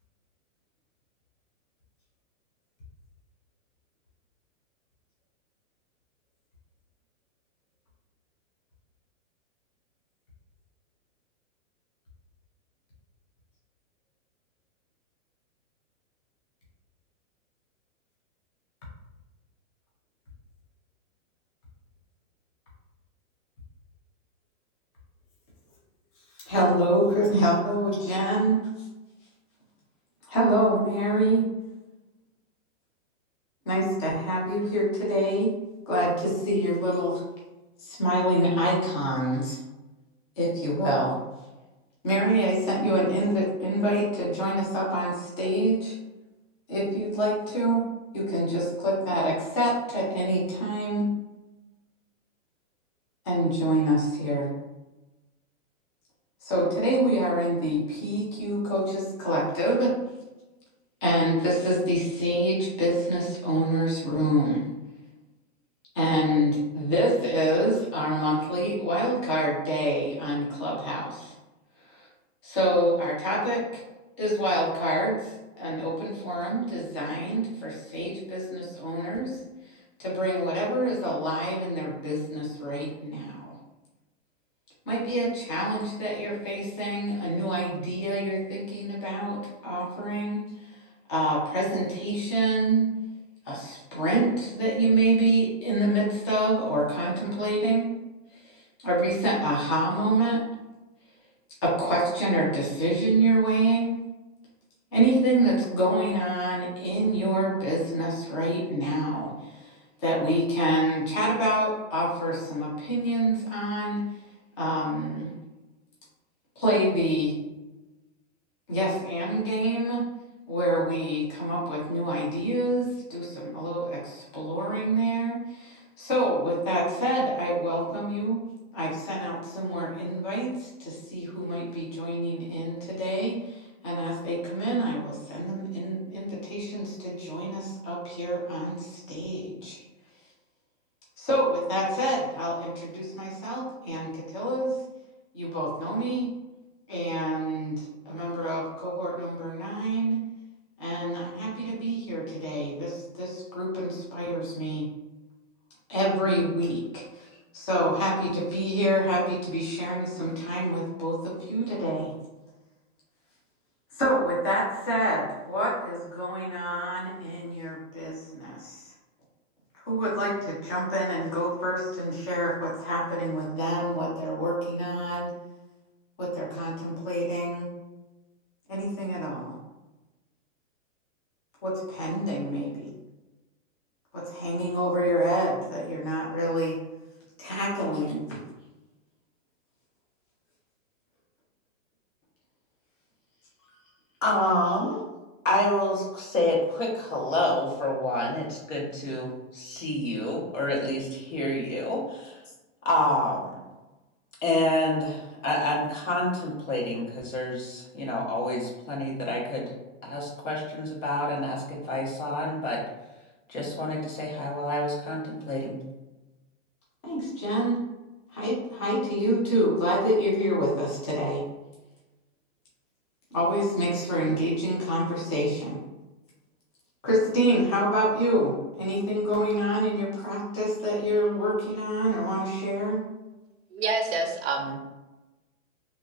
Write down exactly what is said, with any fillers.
Hello, hello again. Hello, Mary. Nice to have you here today. Glad to see your little smiling icons, if you will. Mary, I sent you an inv- invite to join us up on stage. If you'd like to, you can just click that accept at any time and join us here. So today we are in the P Q Coaches Collective, and this is the Sage Business Owners Room. And this is our monthly wildcard day on Clubhouse. So our topic is wildcards, an open forum designed for Sage business owners to bring whatever is alive in their business right now. Might be a challenge that you're facing, a new idea you're thinking about offering, a presentation, a sprint that you may be in the midst of or contemplating, a recent aha moment, a question or decision you're weighing, anything that's going on in your business right now that we can chat about, offer some opinions on, um, play the yes and game where we come up with new ideas, do some a little exploring there. So with that said, I welcome you. I've sent out some more invites to see who might be joining in today. And as they come in, I will send them in invitations to join us up here on stage. So with that said, I'll introduce myself, Ann Catillas. You both know me, and a member of cohort number nine. And I'm happy to be here today. This this group inspires me every week. So happy to be here, happy to be sharing some time with both of you today. So with that said, what is going on in your business? Who would like to jump in and go first and share what's happening with them, what they're working on, what they're contemplating, anything at all? What's pending maybe? What's hanging over your head that you're not really tackling? Um, I will say a quick hello for one. It's good to see you, or at least hear you. Um, and I, I'm contemplating because there's, you know, always plenty that I could ask questions about and ask advice on, but just wanted to say hi while I was contemplating. Thanks, Jen. Hi, hi to you too. Glad that you're here with us today. Always makes for engaging conversation. Christine, how about you? Anything going on in your practice that you're working on or want to share? Yes, yes. Um,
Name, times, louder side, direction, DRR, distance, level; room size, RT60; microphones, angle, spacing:
voice 1, 26.5-28.7 30.3-31.5 33.7-35.5 35.9-37.2 37.8-39.6 40.4-41.2 42.0-45.9 46.7-47.8 48.1-51.1 53.3-54.5 56.4-59.9 61.0-64.7 65.9-71.3 72.4-73.8 74.2-79.4 80.0-83.5 84.9-90.5 91.1-92.9 93.5-97.9 98.8-100.4 101.6-104.0 104.9-109.3 109.6-109.7 110.0-114.1 114.6-115.4 116.6-117.3 118.7-120.0 120.5-128.4 128.7-139.8 141.2-144.8 145.3-146.3 146.9-150.2 150.8-154.9 155.9-157.3 157.5-162.1 164.0-168.8 169.7-175.3 176.2-177.7 178.7-179.6 181.6-182.9 184.1-186.8 187.4-188.3 217.0-217.8 218.3-221.4 223.3-225.8 227.0-233.0, right 1 dB, 20° left, -6 dB, 0.5 m, -26 dB
voice 2, 194.2-195.0 195.4-202.4 202.8-203.6 204.4-209.7 210.0-212.8 213.5-215.8, left 1 dB, 65° left, -3 dB, 1.2 m, -28 dB
voice 3, 233.7-234.8, right 3 dB, 50° right, 3 dB, 0.5 m, -27 dB
2.9 x 2.5 x 2.3 m, 1.0 s
hypercardioid pair, 155°, 40 cm